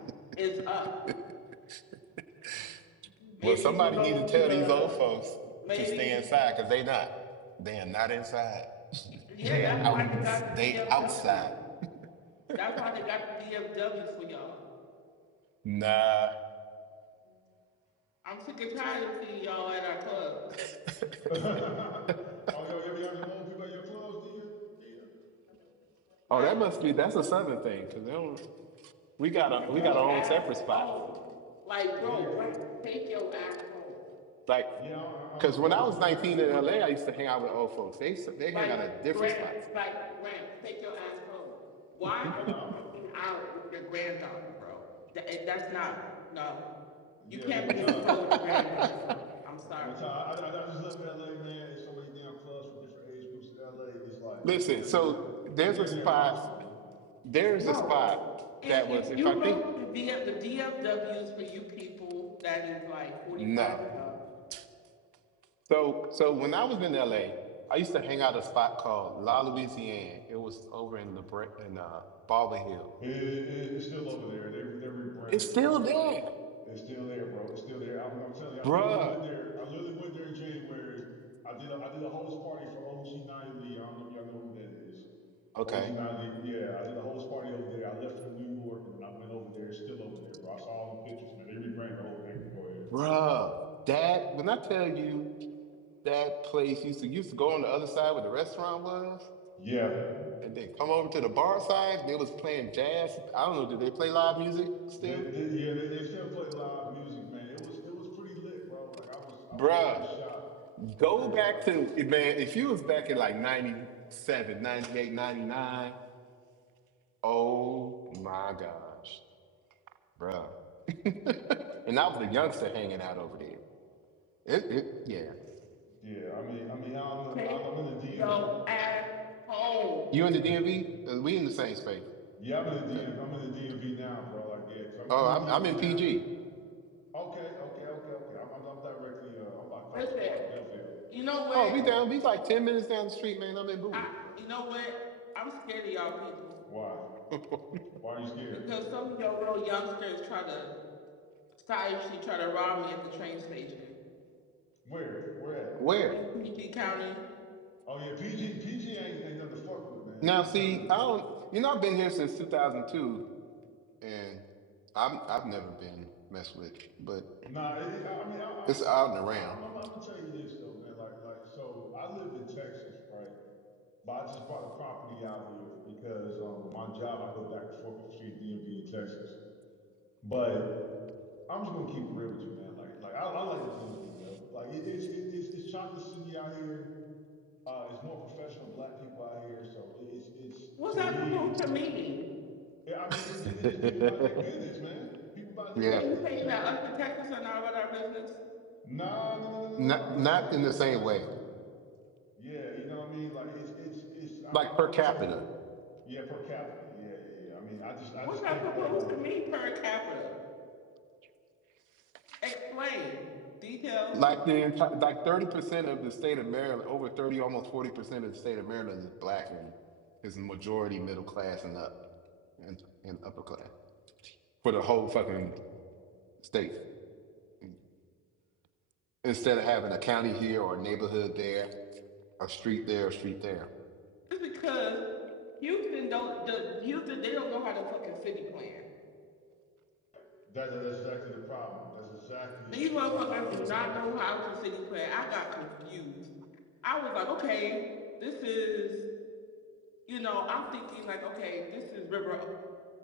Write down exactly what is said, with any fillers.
is up. Well, somebody need to tell these old folks maybe. to stay inside because they not. They are not inside. Yeah, they that's why they got the They D F W. outside. That's why they got the D F W for y'all. Nah. I'm sick and tired of seeing y'all at our club. Oh, yo, every other home people at your clubs, do you? Yeah. Oh, that must be, that's a Southern thing because they don't, we got a, we got our own separate spot. Like, bro, like, take your ass home. Like, Yeah, I, I because when I was nineteen in L A, I used to hang out with old folks. They used to- they hang out at Like, different grand, spots. like, grand, take your ass home. Why are you hanging out with your granddaughter, bro? That, that's not, no. You yeah, can't be uh, so granddaughter. I'm sorry. I, I, I just left L A, man. There's so many damn clubs for different age groups in L A. It's like, Listen, so there's a spot. There's a No. spot that If, was, if if you I think, go to the, D F, the D F Ws for you people that is like forty-five no. and up. So, so when I was in L A, I used to hang out at a spot called La Louisiane. It was over in the Bre- in uh, Baldwin Hill. it, it, it's still over there. They're, they're rebranding. It's still there, It's still there, bro. It's still there. I'm, I'm telling you, I literally bruh. went there. I literally went there in January. I did a, I did a host party for O G ninety Lee. I don't know if y'all know who that is. Okay. O G ninety Lee. Yeah, I did a host party over there. I left from New York and I went over there. It's still over there, bro. I saw all the pictures, man. They rebranded the whole thing. Go ahead. Bruh, that when I tell you that place used to used to go on the other side where the restaurant was, Yeah. and then come over to the bar side. They was playing jazz. I don't know, did they play live music They, still? they, yeah, they, they still play live music, man. It was it was pretty lit, bro. Like I was I was Bruh, really shocked. go back to man. If you was back in like ninety-seven, ninety-eight, ninety-nine, oh my gosh, bruh. And I was a youngster hanging out over there. It, it, yeah. Yeah, I mean, I mean, I'm, Take I'm in the D M V. your ass home. You in the D M V? Uh, We in the same space. Yeah, I'm in the D M V. I'm in the D M V now, bro. Like, yeah, 'cause I'm, Oh, I'm in I'm, the I'm in D M V P now. G. Okay, okay, okay, okay. I'm, I'm, I'm directly, uh, I'm like five Listen, o'clock Belleville. you know Oh, we what? down. We like ten minutes down the street, man. I'm in Bowie. I, you know what? I'm scared of y'all people Why? Why are you scared? because some of y'all little youngsters try to stylishly try to rob me at the train station Where? Where at? Where? in P G County. Oh yeah, P G, P G ain't, ain't nothing to fuck with, man. Now, see, I don't. You know, I've been here since two thousand two, and I'm I've never been messed with, but Nah, it, I mean, I, it's I, out and around. I'm, I'm gonna tell you this though, man. Like, like, so I live in Texas, right? But I just bought a property out here because um, my job, I go back and forth between D M V and Texas. But I'm just gonna keep it real with you, man. Like, like I, I like the D M V, man. Like, it, it's, it, it's it's chocolate city out here. Uh, it's more professional black people out here, so it, it's it's What's to that supposed me. to mean? Yeah, I mean, it's, it's, it's people about their business, man. People about their Yeah. Are you business. saying that us in Texas are not about our business? Nah, no, no, no, no, Not no. not in the same way, Yeah, you know what I mean? Like it's it's it's. I like mean, per capita. yeah, per capita. Yeah, yeah, yeah. I mean, I just I What's just that think that supposed to um, mean per capita? Explain. Details. Like the entire, like thirty percent of the state of Maryland, over thirty, almost forty percent of the state of Maryland is black and is majority middle class and up and, and upper class for the whole fucking state. Instead of having a county here or a neighborhood there, a street there, a street there. It's because Houston don't. The Houston they don't know how to fucking city plan. that, that's exactly the problem. That's exactly These the motherfuckers do not know how to city plan. I got confused. I was like, okay, this is, you know, I'm thinking like, okay, this is River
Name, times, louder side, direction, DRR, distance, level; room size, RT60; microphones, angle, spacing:
voice 1, 0.4-0.9 2.6-2.7 3.2-4.9 5.6-6.2 9.3-11.5 12.6-14.6 18.2-20.4 25.5-25.7 26.3-26.6 29.6-30.4 30.7-31.1 31.6-32.6 32.8-34.0 38.5-38.8 39.1-39.5 39.7-41.5 41.9-44.8 45.1-46.0 46.3-46.7 47.3-50.0 57.6-57.9 58.6-64.2 127.3-127.6 128.1-129.1 129.5-130.1 139.9-140.4 141.1-141.7 143.9-144.1 144.4-145.0 145.3-146.7 148.7-150.8 151.7-154.0 156.1-157.2 190.8-192.3 195.9-198.3 208.2-210.4 212.4-213.2 213.6-214.2 234.3-235.0 235.6-238.8 242.7-246.3 246.8-247.8 248.2-249.0 250.1-252.4, left 5 dB, 90° left, 3 dB, 3.5 m, -34 dB
voice 2, 2.4-2.8 3.4-5.2 6.0-7.1 7.6-8.7 8.9-9.1 9.5-10.0 10.6-11.5 12.5-12.8 15.6-16.4 20.6-21.1 22.5-22.6 26.3-28.5 28.8-28.9 29.2-30.4 30.7-30.9 34.5-34.7 35.4-39.1 39.4-39.5 42.2-42.3 48.1-48.9 54.4-55.1 55.5-56.3 57.2-58.2 58.7-59.6 63.4-63.8 64.5-64.6 65.7-67.3 67.7-72.0 72.3-72.9 75.3-76.3 78.6-79.2 85.5-85.9 92.3-92.6 92.9-93.6 93.9-95.3 96.0-99.2 100.4-105.2 109.5-110.0 110.8-116.0 117.2-119.2 120.2-120.5 121.0-121.6 121.9-123.6 124.5-125.4 130.1-132.0 135.1-136.2 141.5-144.0 147.3-147.6 155.8-156.2 160.2-161.2 161.5-163.2 164.0-164.4 164.9-166.7 167.0-167.2 168.7-169.5 193.1-194.3 195.8-196.0 199.8-201.3 204.5-205.4 212.3-212.4 214.1-219.7 220.2-221.9 222.6-222.8 223.0-223.7 224.2-224.3 224.6-225.5 226.5-226.7 227.6-227.7 229.2-231.7 232.4-233.7, right 11 dB, 85° right, 11 dB, 1.3 m, -30 dB
voice 3, 9.4-10.2 21.3-22.1 22.5-24.5 24.8-25.1 29.7-30.1 32.0-32.4 34.8-36.5 42.3-42.8 45.7-45.9 47.2-48.1 49.6-55.1 55.6-56.7 73.0-76.0 76.6-81.0 81.4-85.0 85.6-92.9 99.6-100.3 105.0-110.4 111.1-111.6 126.0-128.3 130.4-130.6 132.4-136.0 137.1-140.9 141.6-141.9 144.2-144.3 146.7-147.0 148.0-148.7 154.8-155.8 157.8-160.9 167.4-168.7 169.3-173.3 174.0-179.4 180.2-180.7 181.5-186.9 187.7-190.7 190.9-191.5 192.9-196.1 196.4-196.5 198.8-201.3 202.4-205.2 206.0-209.1 240.1-242.9 243.1-244.0, equal, 25° left, 3 dB, 6.9 m, -40 dB
28.0 x 18.5 x 9.0 m, 2.3 s
cardioid pair, 90°, 30 cm